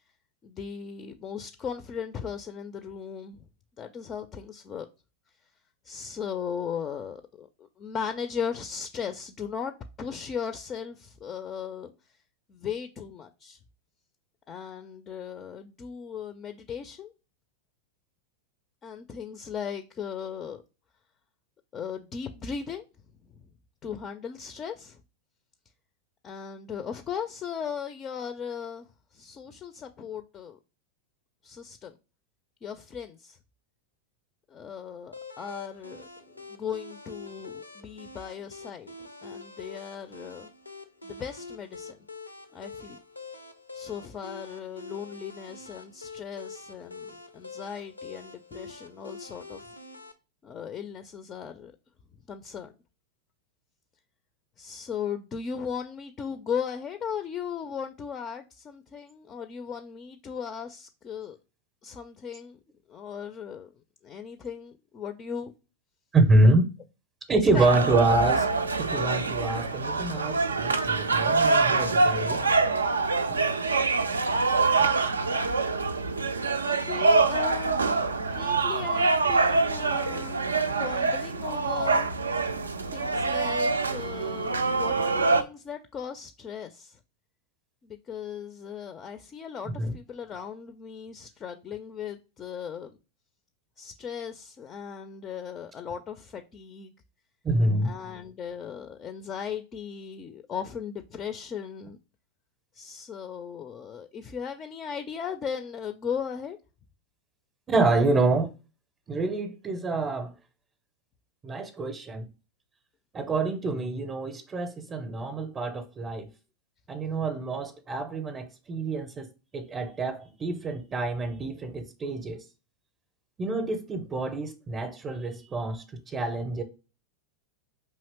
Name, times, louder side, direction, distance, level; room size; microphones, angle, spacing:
voice 1, 0.4-3.5 3.8-4.9 5.8-9.7 10.0-11.9 12.5-13.6 14.5-17.1 18.8-20.6 21.7-22.8 23.8-25.0 26.2-28.9 29.1-30.6 31.4-31.9 32.6-33.4 34.5-36.1 36.4-38.9 39.2-40.5 41.0-42.0 42.5-43.0 43.7-49.6 50.4-51.7 52.3-52.7 54.6-61.4 61.8-62.6 62.9-65.5 67.5-67.7 76.6-82.1 82.9-87.0 87.8-93.0 93.8-96.9 97.8-102.0 102.7-106.6, left 7 dB, 25° left, 0.3 m, -37 dB
sound 1, 35.1-50.1, left 3 dB, 85° left, 0.5 m, -45 dB
voice 2, 66.1-66.7 67.3-72.6 89.7-89.9 97.4-97.9 107.7-108.5 109.1-110.3 111.4-112.3 113.1-116.3 116.9-122.4 123.4-126.6, right 2 dB, 20° right, 0.6 m, -26 dB
sound 2, 67.6-85.4, right 3 dB, 75° right, 0.3 m, -25 dB
4.7 x 2.9 x 2.8 m
figure-of-eight pair, 90°, 0 cm